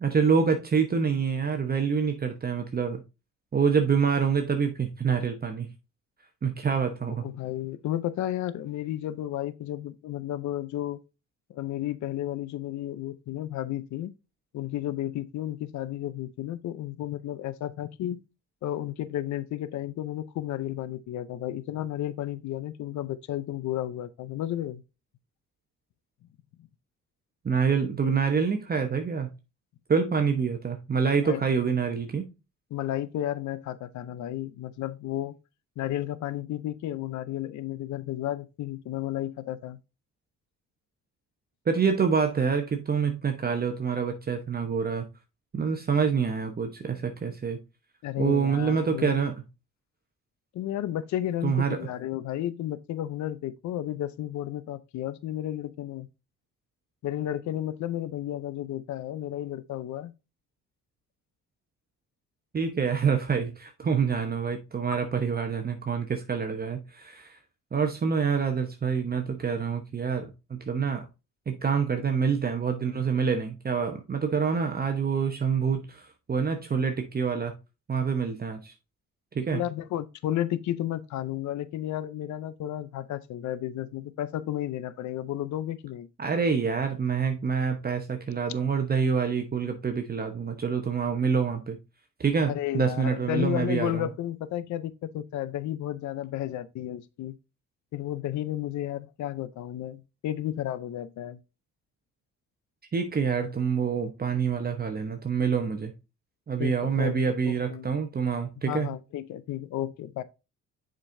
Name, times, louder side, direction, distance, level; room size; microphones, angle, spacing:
voice 1, 0.0-3.0 3.5-5.7 6.4-7.2 27.4-29.3 29.9-32.2 41.7-45.0 45.5-47.6 48.2-49.3 51.4-51.8 62.5-67.4 67.7-71.1 71.5-77.5 77.9-78.7 79.3-79.6 86.2-91.8 92.2-94.1 102.9-105.9 106.5-108.9, right 6 dB, 30° right, 0.9 m, -26 dB
voice 2, 7.2-11.0 11.5-14.1 14.5-18.2 18.6-24.8 31.2-31.4 32.7-35.4 35.8-39.8 48.0-49.2 50.5-56.1 57.0-60.1 79.5-86.1 92.5-97.4 97.9-101.4 106.6-107.9 108.7-110.2, left 12 dB, 70° left, 0.6 m, -32 dB
7.2 x 5.2 x 2.6 m
cardioid pair, 90°, 30 cm